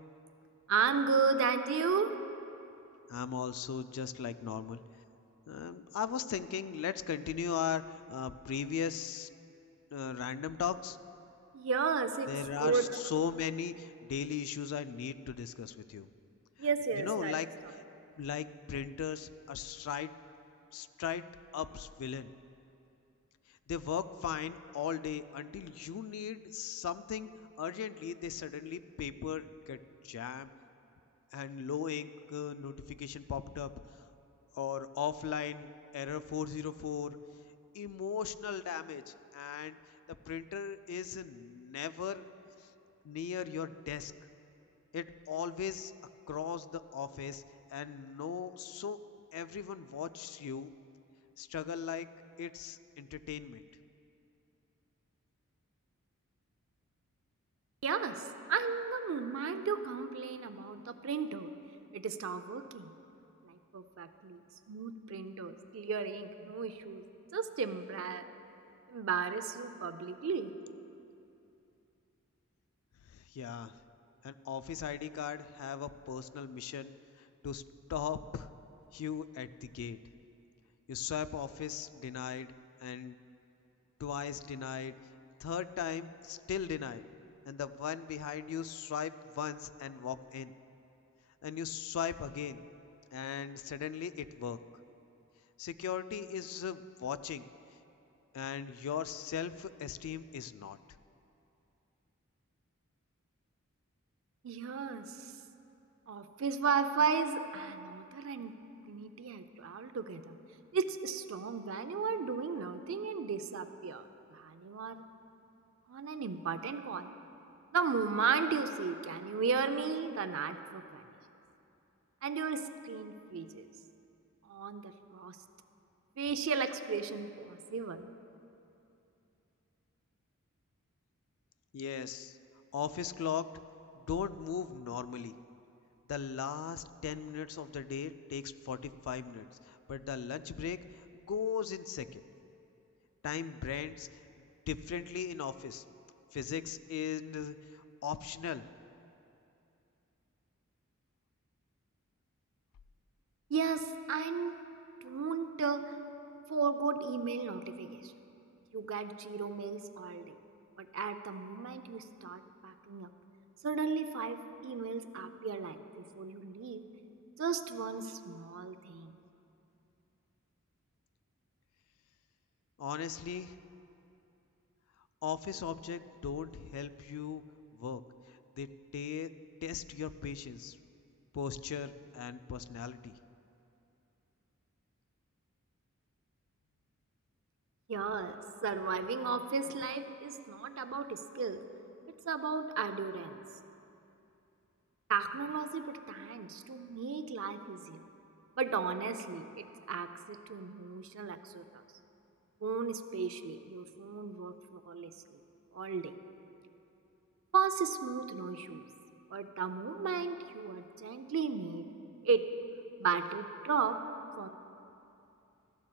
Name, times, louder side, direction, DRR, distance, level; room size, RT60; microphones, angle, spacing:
voice 1, 0.7-2.1 11.5-12.3 12.6-13.0 16.6-17.4 57.8-58.2 58.5-61.5 61.9-62.9 63.4-64.4 64.7-67.0 67.3-68.3 68.9-70.5 104.4-105.3 106.1-108.5 108.9-110.4 110.7-114.0 114.3-115.0 115.9-117.1 117.7-121.0 122.2-123.7 124.5-125.4 126.2-128.1 153.5-154.6 155.0-155.9 156.5-158.1 158.7-160.4 160.8-163.1 163.6-165.8 166.1-166.8 167.4-169.2 187.9-188.4 188.6-191.6 192.3-193.4 195.1-198.0 198.6-201.8 202.6-205.4 205.7-206.1 207.5-208.8 209.3-211.9 212.2-212.5 213.0-214.0 214.4-214.5, right 5 dB, 70° right, 10 dB, 0.4 m, -34 dB
voice 2, 3.1-4.8 5.5-9.3 9.9-11.0 12.3-16.1 17.0-17.5 18.2-20.1 20.7-21.2 21.5-22.3 23.7-27.3 27.6-29.8 30.0-30.5 31.3-33.7 34.5-37.2 37.7-39.8 40.1-42.3 43.0-44.1 44.9-45.9 46.3-47.4 47.7-49.0 49.3-50.7 51.4-52.1 52.4-53.6 73.1-73.7 74.2-76.9 77.4-77.6 77.9-78.5 78.9-80.0 80.9-82.5 82.8-83.2 84.0-84.9 85.4-87.0 87.5-90.5 91.4-92.6 93.1-94.6 95.6-97.5 98.3-100.8 131.7-132.3 132.7-133.5 134.1-135.3 136.1-140.8 141.3-142.2 143.2-144.1 144.7-145.8 146.3-148.7 172.8-173.5 175.2-177.4 177.7-178.0 178.6-179.3 179.6-180.8 181.3-183.2, left 8 dB, 80° left, 14 dB, 0.3 m, -38 dB
14.0 x 11.5 x 2.3 m, 2.8 s
head